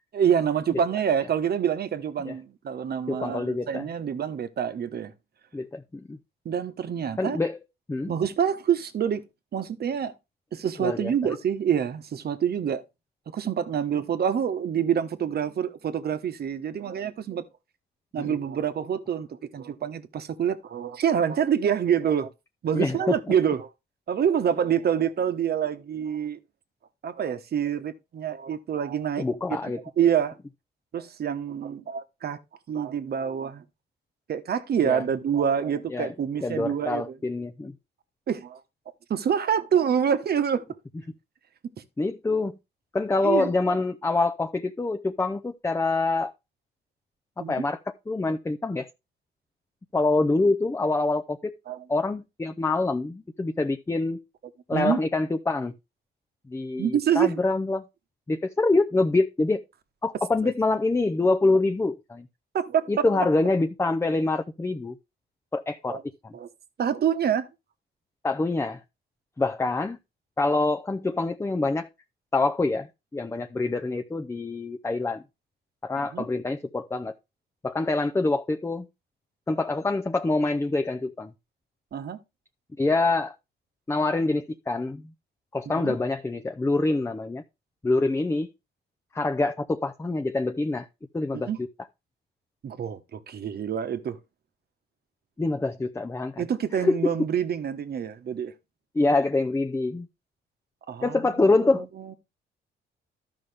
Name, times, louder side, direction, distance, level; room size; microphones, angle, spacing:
voice 1, 0.1-5.1 6.4-7.4 8.1-9.2 9.5-10.1 10.5-12.8 13.3-17.4 18.1-22.3 22.6-23.7 24.1-26.4 27.0-29.3 30.0-30.4 30.9-32.4 32.7-33.6 34.3-37.1 38.3-38.6 39.1-40.6 43.2-43.8 47.4-47.6 51.7-51.8 54.7-55.0 56.8-57.3 62.5-63.2 65.9-66.0 66.3-66.5 66.8-67.5 76.1-76.2 81.9-82.2 85.7-86.0 91.3-91.6 92.6-94.2 96.4-98.5 100.9-101.3 101.7-102.1, right 8 dB, 50° right, 1.1 m, -26 dB
voice 2, 3.1-3.9 5.5-6.2 7.2-7.6 7.9-8.1 10.8-11.1 18.2-18.3 22.7-23.0 29.2-29.8 34.8-35.0 35.9-36.1 36.4-37.7 42.0-42.5 42.9-46.3 47.4-47.8 48.1-48.9 49.9-51.5 51.9-54.2 54.7-55.7 56.5-57.8 58.3-59.6 60.0-62.3 62.9-64.9 65.5-66.3 68.2-68.8 69.4-70.0 70.4-71.9 72.3-72.9 73.1-75.2 75.8-77.1 77.6-78.9 79.5-81.3 82.8-83.4 83.9-85.1 85.5-87.4 87.8-88.5 89.1-90.9 91.1-91.7 95.4-96.5 96.7-97.1 98.9-100.1 101.0-101.9, left 3 dB, 15° left, 0.6 m, -25 dB
12.5 x 5.3 x 3.4 m
cardioid pair, 90°, 20 cm